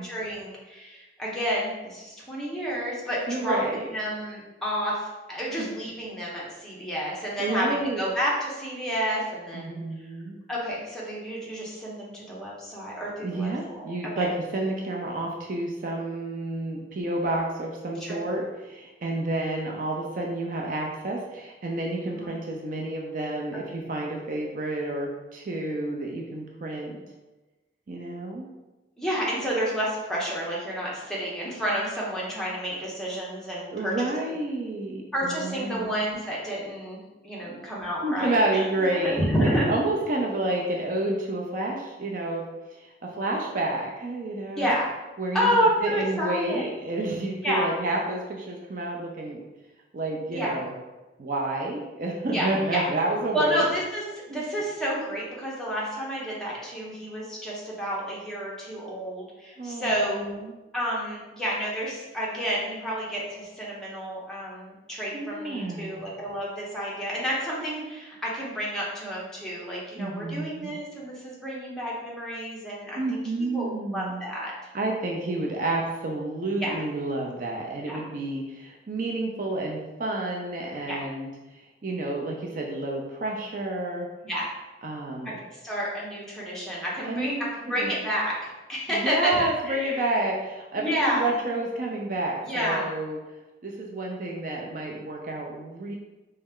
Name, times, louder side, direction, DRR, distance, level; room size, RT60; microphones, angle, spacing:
voice 1, 0.0-3.6 3.9-9.8 10.5-14.3 18.0-18.2 22.1-22.3 29.0-34.1 35.1-37.0 37.2-38.6 38.9-39.7 44.6-44.9 45.3-46.7 47.4-47.7 50.3-50.6 52.3-52.8 53.3-54.0 54.3-60.3 60.7-74.5 76.6-76.8 77.8-78.0 80.9-81.0 84.2-84.5 85.2-85.3 85.6-90.1 90.8-91.3 92.4-92.9, equal, 5° left, -6 dB, 0.9 m, -30 dB
voice 2, 3.3-3.8 5.6-5.7 7.4-8.0 9.5-10.4 13.2-27.0 27.9-28.5 33.7-35.9 37.5-37.6 38.0-42.4 42.7-44.8 45.2-45.5 45.8-49.4 49.9-50.7 51.2-53.7 54.3-54.4 59.6-60.5 65.1-66.0 70.0-70.7 73.0-74.2 74.7-84.1 84.8-85.4 87.1-87.5 87.8-87.9 88.9-93.2 93.6-96.0, right 2 dB, 45° right, 0 dB, 0.4 m, -30 dB
3.2 x 3.1 x 3.6 m, 1.1 s
head